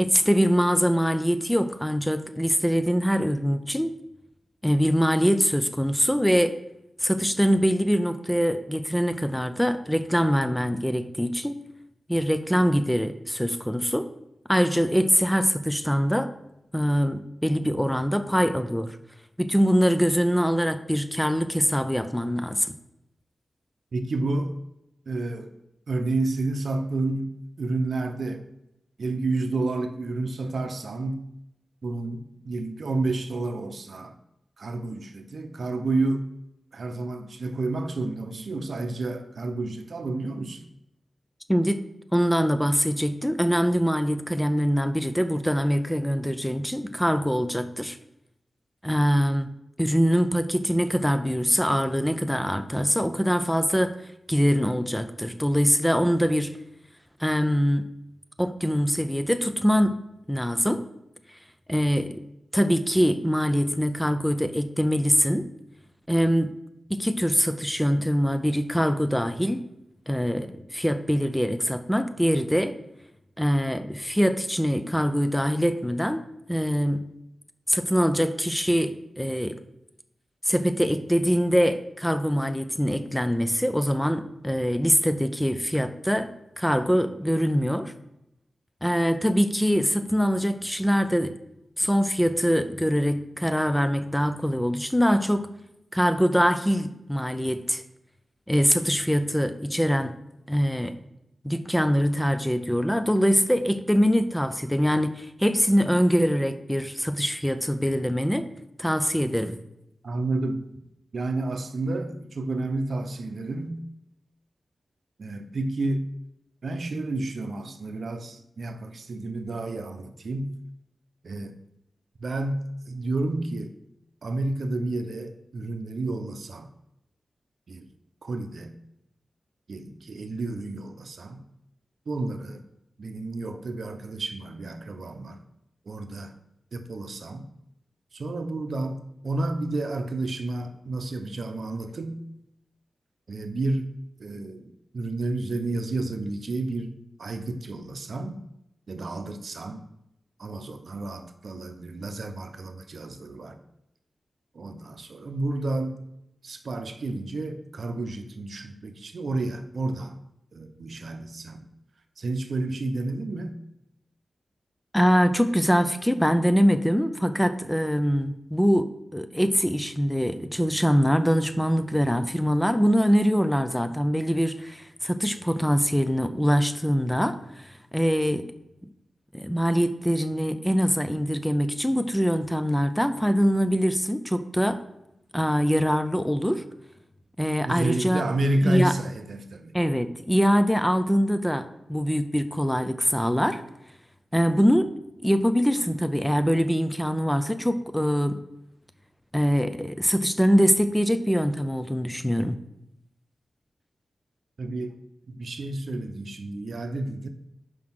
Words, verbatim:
Ets'te bir mağaza maliyeti yok ancak listelediğin her ürün için bir maliyet söz konusu ve satışlarını belli bir noktaya getirene kadar da reklam vermen gerektiği için bir reklam gideri söz konusu. Ayrıca Etsy her satıştan da e, belli bir oranda pay alıyor. Bütün bunları göz önüne alarak bir karlılık hesabı yapman lazım. Peki bu e, örneğin senin sattığın ürünlerde diyelim ki yüz dolarlık bir ürün satarsan bunun diyelim ki on beş dolar olsa kargo ücreti, kargoyu her zaman içine koymak zorunda mısın yoksa ayrıca kargo ücreti alabiliyor musun? Şimdi ondan da bahsedecektim. Önemli maliyet kalemlerinden biri de buradan Amerika'ya göndereceğin için kargo olacaktır. Ee, ürünün paketi ne kadar büyürse, ağırlığı ne kadar artarsa o kadar fazla giderin olacaktır. Dolayısıyla onu da bir e, optimum seviyede tutman lazım. E, tabii ki maliyetine kargoyu da eklemelisin. E, iki tür satış yöntemi var. Biri kargo dahil e, fiyat belirleyerek satmak. Diğeri de e, fiyat içine kargoyu dahil etmeden e, satın alacak kişi e, sepete eklediğinde kargo maliyetinin eklenmesi. O zaman e, listedeki fiyatta kargo görünmüyor. E, tabii ki satın alacak kişiler de son fiyatı görerek karar vermek daha kolay olduğu için daha çok kargo dahil maliyet, e, satış fiyatı içeren e, dükkanları tercih ediyorlar. Dolayısıyla eklemeni tavsiye ederim. Yani hepsini öngörerek bir satış fiyatı belirlemeni tavsiye ederim. Anladım. Yani aslında çok önemli tavsiyelerin. Ee, peki ben şöyle düşünüyorum aslında biraz ne yapmak istediğimi daha iyi anlatayım. Ee, ben diyorum ki Amerika'da bir yere ürünleri yollasam bir kolide diyelim ki elli ürün yollasam bunları benim New York'ta bir arkadaşım var, bir akrabam var. Orada depolasam sonra buradan ona bir de arkadaşıma nasıl yapacağımı anlatıp e, bir e, ürünlerin üzerine yazı yazabileceği bir aygıt yollasam ya da aldırtsam Amazon'dan rahatlıkla alabilir. Lazer markalama cihazları var. Ondan sonra buradan sipariş gelince kargo ücretini düşürmek için oraya, oradan e, bu işi halletsem. Sen hiç böyle bir şey denedin mi? Aa, çok güzel fikir. Ben denemedim. Fakat e, bu Etsy işinde çalışanlar, danışmanlık veren firmalar bunu öneriyorlar zaten. Belli bir satış potansiyeline ulaştığında e, maliyetlerini en aza indirgemek için bu tür yöntemlerden faydalanabilirsin. Çok da a, yararlı olur. E, ayrıca Amerika'ysa hedef tabii. Evet, iade aldığında da bu büyük bir kolaylık sağlar. E, bunu yapabilirsin tabii eğer böyle bir imkanı varsa. Çok e, e, satışlarını destekleyecek bir yöntem olduğunu düşünüyorum. Tabii bir şey söyledin şimdi, iade dedin.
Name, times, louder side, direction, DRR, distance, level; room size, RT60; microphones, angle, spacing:
voice 1, 0.0-3.9 4.6-6.5 7.0-11.6 12.1-14.1 14.5-16.3 16.7-19.0 19.4-22.8 41.5-41.8 42.1-48.0 48.8-49.5 49.8-53.9 54.3-56.5 57.2-57.9 58.4-59.9 60.3-60.8 61.7-62.2 62.5-65.5 66.1-66.5 66.9-69.6 70.1-72.8 73.4-77.0 77.7-79.6 80.5-86.3 86.6-87.9 88.8-91.3 91.8-95.5 95.9-97.8 98.5-100.1 100.5-101.0 101.4-108.5 108.8-109.6 164.9-178.5 179.3-184.8 185.3-186.6 187.4-188.2 188.6-188.9 189.7-193.6 194.3-194.9 195.2-198.4 199.3-202.6, equal, 5° left, 9 dB, 0.5 m, -23 dB
voice 2, 23.9-24.6 25.1-25.5 25.9-28.4 29.0-31.2 31.8-34.1 34.6-36.3 36.7-40.7 110.0-110.6 111.1-113.8 115.2-116.1 116.6-120.5 121.2-121.6 122.2-123.7 124.2-126.7 127.7-127.9 128.2-128.8 129.7-131.4 132.1-132.6 133.0-135.4 135.9-136.3 136.7-137.5 138.1-142.2 143.3-143.9 144.2-148.4 148.9-149.8 150.4-153.6 154.5-155.9 156.4-160.2 160.5-161.7 162.2-163.6 187.7-189.8 204.6-204.9 205.3-207.3, right 2 dB, 65° right, 8 dB, 0.7 m, -30 dB
5.6 x 4.9 x 6.1 m, 0.84 s
wide cardioid pair, 95°, 0 cm